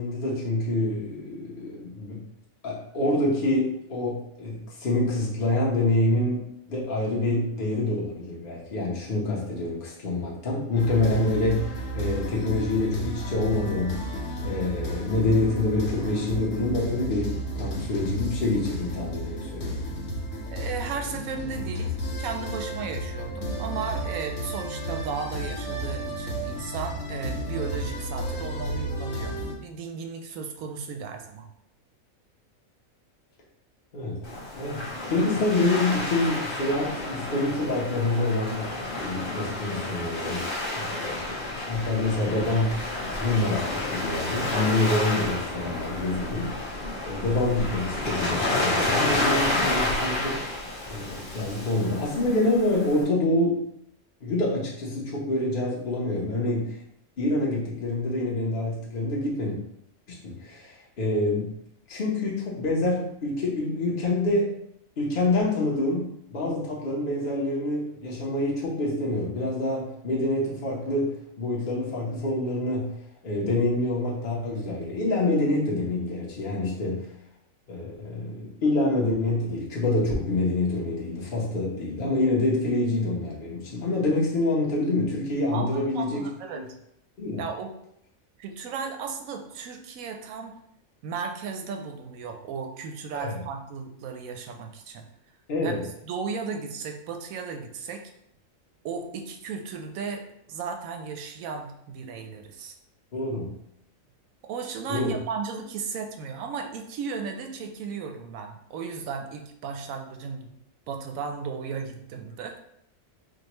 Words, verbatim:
da çünkü oradaki o seni kısıtlayan deneyimin de ayrı bir değeri de olabilir belki. Yani şunu kastediyorum kısıtlanmaktan. Muhtemelen öyle e, teknolojiyle çok iç içe olmadığım, e, medeniyetin de böyle çok beşiğinde bulunmadığım bir tam süreci bir şey geçirdiğini tahmin ediyorum. Her seferinde değil, kendi başıma yaşıyordum ama e, sonuçta dağda yaşadığı için insan e, biyolojik saatte ona uyumlanıyor. Bir dinginlik söz konusuydu her zaman. Evet. Evet. Peki sen benim için seyahat psikolojisi dakikalarında olmasa hatta mesela babam ne merak ediyor? Anneyi babam biliyorsun. Babam gitmek istiyor. Aslında genel olarak Orta Doğu'yu da açıkçası çok böyle cazip bulamıyorum. Örneğin İran'a gittiklerinde de yine beni davet ettiklerinde gitmemiştim. E, çünkü çok benzer ülke ülkemde ülkemden tanıdığım bazı tatların benzerlerini yaşamayı çok beslemiyorum. Biraz daha medeniyetin farklı boyutlarını, farklı formlarını e, deneyimli olmak daha güzel geliyor. İlla medeniyet de demeyeyim gerçi. Yani işte e, illa medeniyet de değil. Küba da çok bir medeniyet örneği değildi. Fas'ta da değildi. Ama yine de etkileyiciydi onlar benim için. Ama demek istediğimi anlatabildim mi? Türkiye'yi andırabilecek... Evet. Ya o kültürel aslında Türkiye tam merkezde bulunuyor o kültürel evet. farklılıkları yaşamak için. Evet. Yani doğuya da gitsek, batıya da gitsek o iki kültürde zaten yaşayan bireyleriz. Doğru. O açıdan Doğru. yabancılık hissetmiyor ama iki yöne de çekiliyorum ben. O yüzden ilk başlangıcım batıdan doğuya gittim de.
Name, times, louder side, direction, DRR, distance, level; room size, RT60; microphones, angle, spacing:
voice 1, 0.0-2.2 2.6-14.1 14.4-19.8 33.9-34.2 34.5-34.8 35.1-38.6 39.0-42.7 43.2-46.8 47.0-50.4 50.9-53.6 54.2-56.7 57.2-59.5 60.1-61.5 61.9-64.5 65.0-71.1 71.4-72.9 73.2-77.0 77.7-86.2 86.5-86.6 87.2-87.4 93.1-93.3 95.5-95.8 103.1-103.5 104.9-105.1, left 2 dB, 45° left, -4 dB, 1.0 m, -26 dB
sound 1, 10.7-29.6, equal, 65° left, 1.1 m, -32 dB
voice 2, 20.5-31.5 85.5-86.6 87.4-87.7 88.4-90.6 91.0-95.0 95.6-95.8 96.0-98.0 98.8-100.2 100.5-102.8 104.4-110.5 110.9-112.7, right 5 dB, 90° right, 5 dB, 1.0 m, -35 dB
Waves surf, 34.2-53.0, left 2 dB, 20° left, 1.1 m, -30 dB
5.0 x 2.2 x 3.0 m, 0.74 s
omnidirectional pair, 1.4 m